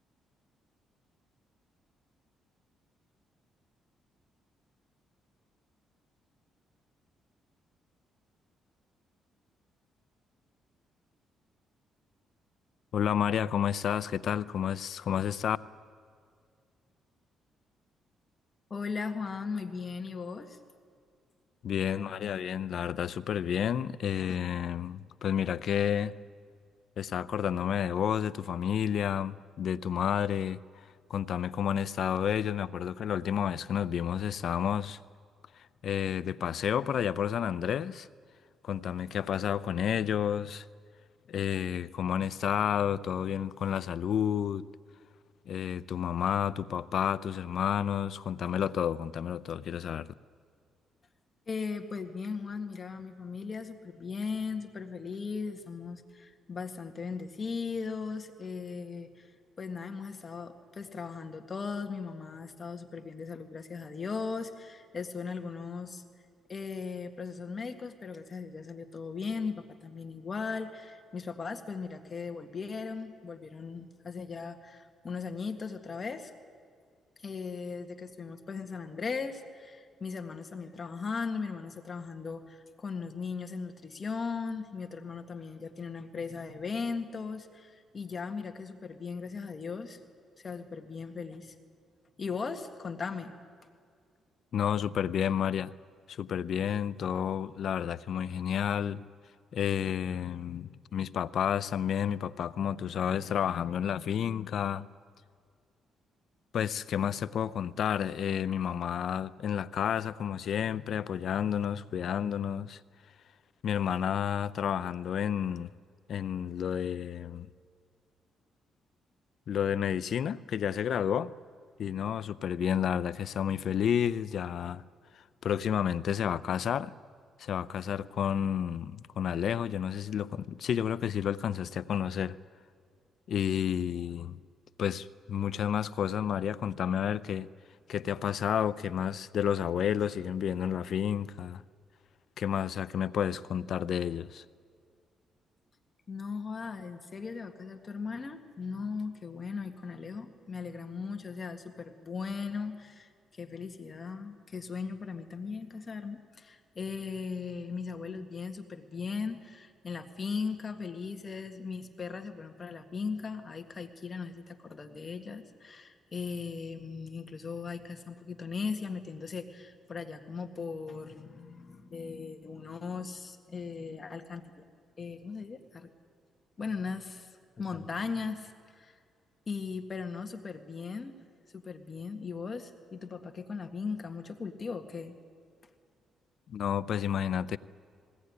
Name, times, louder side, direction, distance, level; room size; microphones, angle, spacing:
voice 1, 12.9-15.6 21.6-26.1 27.0-30.6 31.1-35.0 35.8-38.1 38.6-40.7 41.3-44.7 45.5-50.1 94.5-95.7 96.1-99.0 99.5-104.9 106.5-112.8 113.6-115.7 116.1-117.5 119.5-121.3 121.8-124.8 125.4-126.9 127.4-132.4 133.3-134.4 134.8-137.5 137.9-141.6 142.4-144.4 186.5-187.6, left 9 dB, 65° left, 0.6 m, -30 dB
voice 2, 18.7-20.6 21.8-22.1 51.5-59.3 59.6-66.0 66.5-76.3 77.2-90.0 90.4-91.5 92.2-93.3 146.1-174.6 175.0-175.9 176.6-177.3 177.6-179.0 179.5-181.2 181.5-185.1, left 5 dB, 40° left, 1.9 m, -38 dB
20.5 x 17.0 x 9.6 m
cardioid pair, 90°, 0 cm